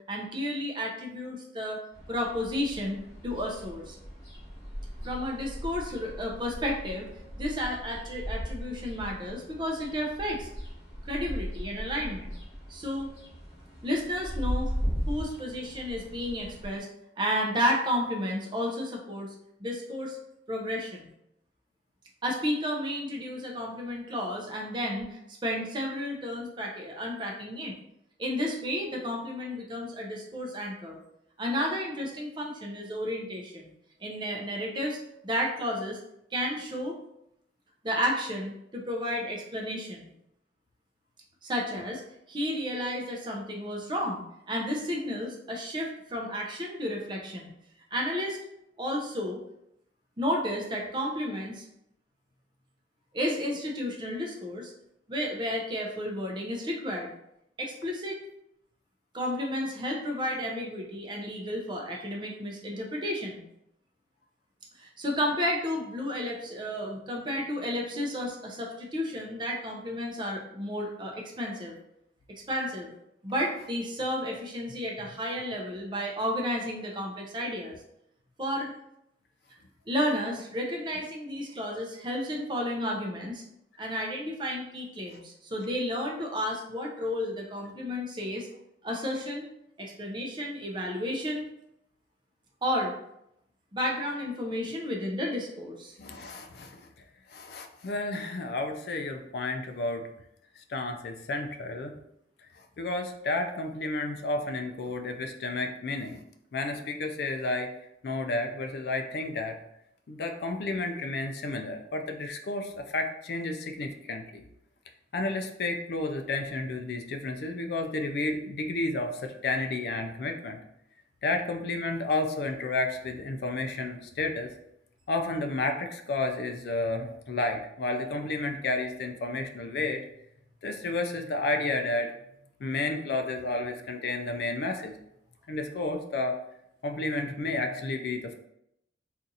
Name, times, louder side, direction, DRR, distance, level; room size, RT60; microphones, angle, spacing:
voice 1, 0.1-1.8 2.1-4.0 5.0-7.1 7.4-10.5 11.1-12.3 12.7-13.1 13.8-14.7 15.1-16.9 17.2-19.3 19.6-20.2 20.5-21.1 22.2-27.7 28.2-31.0 31.4-33.7 34.0-35.0 35.2-36.0 36.3-37.0 37.8-40.1 41.4-42.0 42.3-47.5 47.9-48.4 48.8-49.4 50.2-51.7 53.1-54.7 55.1-57.1 57.6-58.2 59.1-63.4 64.7-71.8 72.5-72.9 73.2-77.8 78.4-78.7 79.9-83.4 83.8-88.5 88.8-89.5 89.8-91.5 92.6-92.9 93.7-95.9, equal, 25° right, 0 dB, 0.6 m, -32 dB
sound 1, 1.9-16.8, equal, 15° left, 1.3 m, -37 dB
voice 2, 96.0-96.9 97.3-100.1 100.6-102.0 102.5-106.2 106.5-107.7 108.0-109.6 110.1-114.4 115.1-120.6 121.2-124.5 125.1-130.0 130.6-132.1 132.6-134.9 135.5-136.4 136.8-138.3, left 2 dB, 60° left, 5 dB, 0.3 m, -31 dB
2.7 x 2.5 x 3.9 m, 0.78 s
head